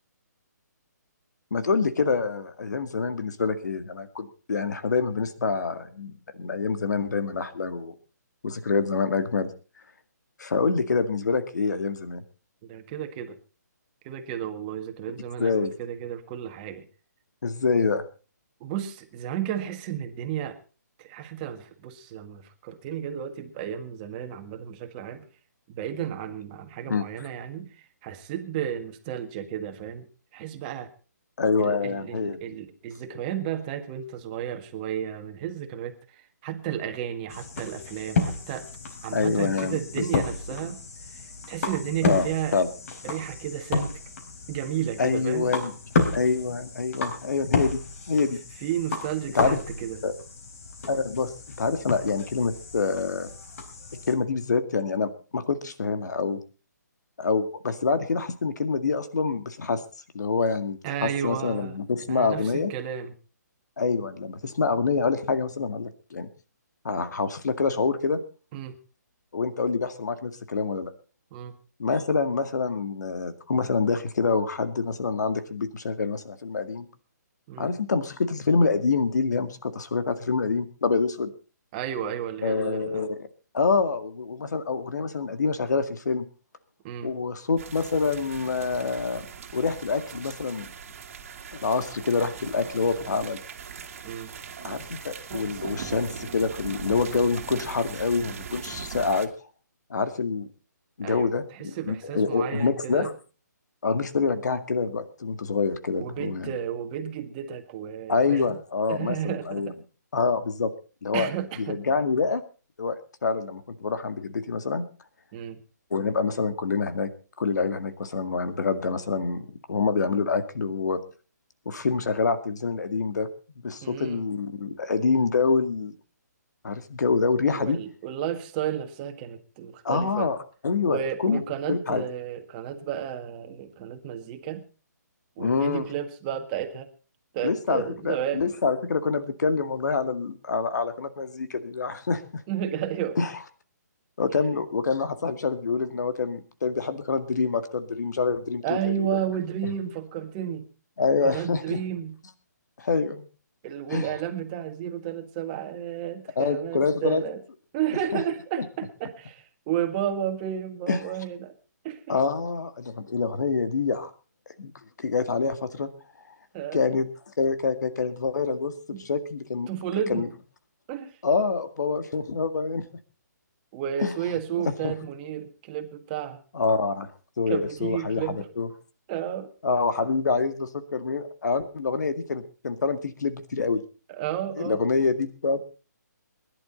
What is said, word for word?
ما تقول لي كده، ايام زمان بالنسبه لك ايه؟ انا كنت يعني احنا دايما بنسمع ان ايام زمان دايما احلى و... وذكريات زمان اجمل. فقول لي كده بالنسبه لك ايه ايام زمان؟ ده كده كده كده كده والله ذكريات زمان ازاي؟ أجمل كده كده في كل حاجة. ازاي بقى؟ بص زمان كده تحس إن الدنيا، عارف أنت لما بص لما فكرتني كده دلوقتي بأيام زمان عامة بشكل عام، بعيدا عن عن حاجة مم. معينة يعني. حسيت بنوستالجيا كده، فاهم؟ تحس بقى ايوه ال ال ال هي. ال الذكريات بقى بتاعت وأنت صغير شوية، من هي الذكريات، حتى الأغاني حتى الأفلام حتى ايوه عامة كده الدنيا بالظبط. نفسها. تحس ان الدنيا كده اه فعلا. فيها ريحه كده سنت جميله كده، ايوه فاهم؟ ايوه ايوه ايوه هي دي. هي دي. في نوستالجيك انت عارف، سنت كده. انا بص انت عارف انا يعني كلمه آه، الكلمه دي بالذات، يعني انا ما كنتش فاهمها او او بس بعد كده حسيت ان الكلمه دي اصلا بتتحس، اللي هو يعني بتتحس مثلا ايوه، لما تسمع انا نفس اغنيه. الكلام. ايوه لما تسمع اغنيه اقول لك حاجه، مثلا اقول لك يعني ه- هوصف لك كده شعور كده، امم. وانت قول لي بيحصل معاك نفس الكلام ولا لا. امم. مثلا مثلا آه، تكون مثلا داخل كده وحد مثلا عندك في البيت مشغل مثلا فيلم قديم. عارف امم. انت موسيقى الفيلم القديم دي، اللي هي موسيقى التصويريه بتاعت الفيلم القديم الابيض واسود. ايوه ايوه اللي هي ال- اه آه، ومثلا او اغنيه مثلا قديمه شغاله في الفيلم، امم. وصوت مثلا آه، وريحه الاكل مثلا، العصر كده ريحه الاكل وهو بيتعمل. امم. عارف انت وال- والشمس كده في ال- اللي هو الجو ما بيكونش حر قوي ما بيكونش ساقع قوي. عارف الجو ايوه ده، تحس باحساس معين الميكس ده. كده. اه الميكس ده بيرجعك كده الوقت وانت صغير كده، اللي هو وبيت يعني. وبيت جدتك وفاهم. ايوه اه مثلا ايوه. اه بالظبط، اللي هو بيرجعني بقى الوقت فعلا لما كنت بروح عند جدتي مثلا، امم. ونبقى مثلا كلنا هناك، كل العيله هناك مثلا، ونتغدى مثلا وهم بيعملوا الاكل و... وفيلم شغال على التلفزيون القديم ده بالصوت امم. القديم ده وال... عارف الجو ده والريحه دي. وال- واللايف ستايل نفسها كانت مختلفة. اه ايوه و... كل كل وقناة حاجه. قناة بقى، قناة مزيكا والفيديو امم كليبس بقى بتاعتها، بتاعت لسه على فكره زمان. لسه على فكره كنا بنتكلم والله على ال... على, على قناه مزيكا دي ايوه. وكان وكان واحد صاحبي مش عارف بيقول ان هو كان كان بيحب قناه دريم اكتر، دريم مش عارف دريم تو تقريبا. ايوه ودريم فكرتني. ايوه قناة دريم. ايوه ال- والاعلان بتاع زيرو تلات سبعات ايوه خمس قناه قناه. تلات وبابا فين بابا هنا. اه انا كنت الاغنيه دي جات عليها فتره، كانت كانت كانت كانت فايرال بص بشكل كان طفولتنا. كان اه بابا فين بابا هنا. وسويا سو بتاعت منير الكليب بتاعها. اه سو كانت يا سو بتيجي حبيبي حبيبي كليب. سو. اه. اه وحبيبي عايز له سكر مين. آه الاغنيه دي كانت كانت طبعا بتيجي كليب كتير قوي. اه. اه. الاغنيه دي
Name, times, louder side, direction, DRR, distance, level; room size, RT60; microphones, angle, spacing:
voice 1, 1.5-7.9 8.4-9.5 10.4-12.2 15.4-15.7 17.4-18.0 26.9-27.3 31.4-32.4 39.1-40.2 42.0-42.3 42.5-42.7 45.0-45.7 46.1-48.4 49.3-49.6 50.0-50.1 50.9-51.3 51.6-53.3 54.1-56.4 57.2-59.8 60.1-62.7 63.8-66.3 66.8-68.2 69.3-70.9 71.8-76.9 77.6-81.3 82.4-83.2 83.5-86.3 87.0-89.3 89.5-90.7 91.5-93.4 94.6-99.3 99.9-100.5 101.0-103.1 103.8-106.5 108.1-109.7 110.1-110.7 111.0-111.3 111.6-112.4 112.8-114.8 115.9-117.1 117.4-121.0 121.7-123.3 123.5-125.9 126.6-127.8 129.8-130.4 130.6-131.4 131.7-132.0 135.4-135.9 137.4-142.4 143.2-143.3 144.2-149.1 151.0-151.8 152.8-153.2 153.9-154.1 156.4-157.2 158.1-158.2 160.9-161.0 162.1-164.1 164.6-164.7 165.0-165.9 166.7-167.1 167.4-169.7 170.1-170.3 171.2-172.8 174.0-174.1 174.8-174.9 176.5-177.1 177.4-178.7 179.6-183.8 184.6-185.6, left 4 dB, 70° left, 10 dB, 2.0 m, -26 dB
voice 2, 12.6-13.4 14.0-16.8 18.6-20.6 21.0-25.3 25.7-30.1 30.3-30.9 31.6-38.7 39.0-40.8 41.1-41.2 41.5-42.6 43.0-43.9 44.5-45.5 48.6-50.0 60.8-61.7 62.1-63.1 68.5-68.8 71.3-71.5 77.5-77.7 81.7-83.1 86.8-87.1 94.0-94.3 95.4-95.5 101.0-103.1 105.9-108.6 108.9-109.7 111.1-111.8 115.3-115.6 123.8-124.2 127.6-130.3 130.9-134.6 135.4-136.9 137.3-138.8 142.5-143.2 144.3-144.6 148.6-150.7 151.2-152.2 153.6-157.4 157.7-161.5 161.8-162.0 166.5-166.9 168.9-169.0 169.7-170.3 170.9-171.1 173.7-176.4 177.5-178.4 179.1-179.5 184.1-184.8, right 10 dB, 25° right, 7 dB, 1.8 m, -32 dB
sound 1, 37.3-54.1, left 3 dB, 55° left, 3.7 m, -32 dB
sound 2, 87.6-99.3, right 7 dB, 45° right, 2.3 m, -40 dB
21.0 x 11.0 x 4.3 m, 0.35 s
hypercardioid pair, 150°, 10 cm